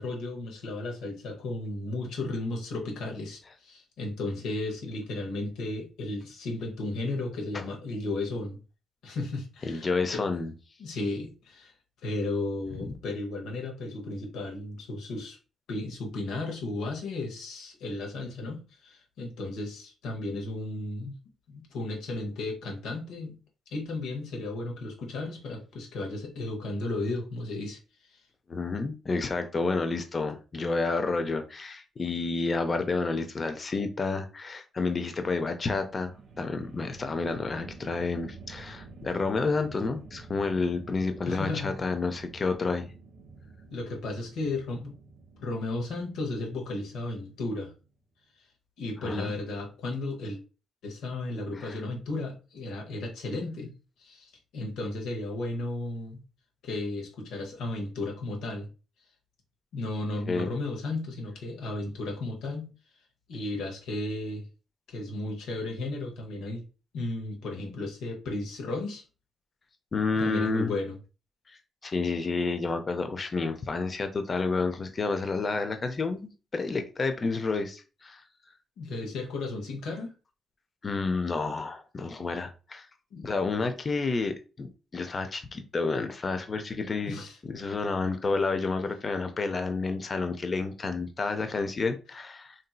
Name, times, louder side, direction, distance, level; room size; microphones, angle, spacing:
voice 1, 0.0-8.6 9.0-10.2 10.8-11.7 12.0-15.4 15.7-21.2 21.5-23.4 23.7-27.8 28.1-28.2 41.2-41.8 43.7-44.9 45.4-47.7 48.8-50.4 50.8-53.7 54.0-56.2 56.6-58.7 59.7-62.7 63.3-64.4 64.9-66.6 66.9-69.0 70.1-71.0 78.8-80.1 83.1-83.3 87.1-87.3, left 2 dB, 80° left, 0.8 m, -34 dB
voice 2, 9.7-10.5 12.8-12.9 28.5-42.9 49.0-49.3 51.6-51.8 60.3-60.5 69.9-70.7 71.8-78.2 80.8-82.9 83.2-84.7 84.9-87.2 87.5-92.5, left 3 dB, 40° left, 0.5 m, -30 dB
sound 1, 35.7-48.0, right 3 dB, 65° right, 0.4 m, -49 dB
2.9 x 2.6 x 2.2 m
supercardioid pair, 60°, 0 cm